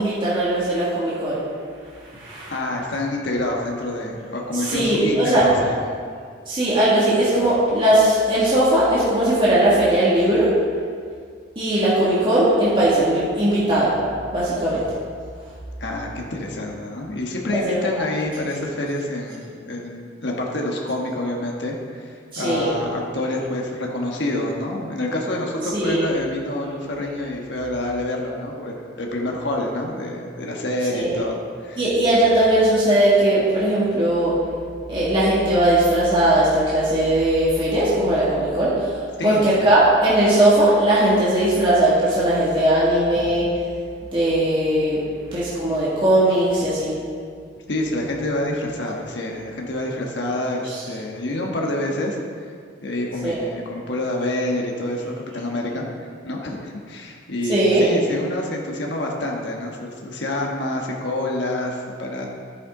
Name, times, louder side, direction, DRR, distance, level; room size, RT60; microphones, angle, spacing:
voice 1, 0.0-1.4 2.1-2.5 4.5-5.5 6.5-10.5 11.6-13.9 14.3-14.8 17.5-17.9 22.3-22.7 25.7-26.1 30.9-31.1 31.8-34.4 34.9-43.5 44.1-45.0 45.3-47.0 50.6-50.8 53.2-53.4 57.5-57.9, right 1 dB, 25° right, -10 dB, 2.0 m, -19 dB
voice 2, 2.5-5.8 15.8-31.8 39.2-39.4 47.7-52.5 52.8-55.8 56.2-62.3, left 1 dB, 60° left, 0 dB, 1.3 m, -27 dB
11.0 x 9.4 x 3.8 m, 2.1 s
head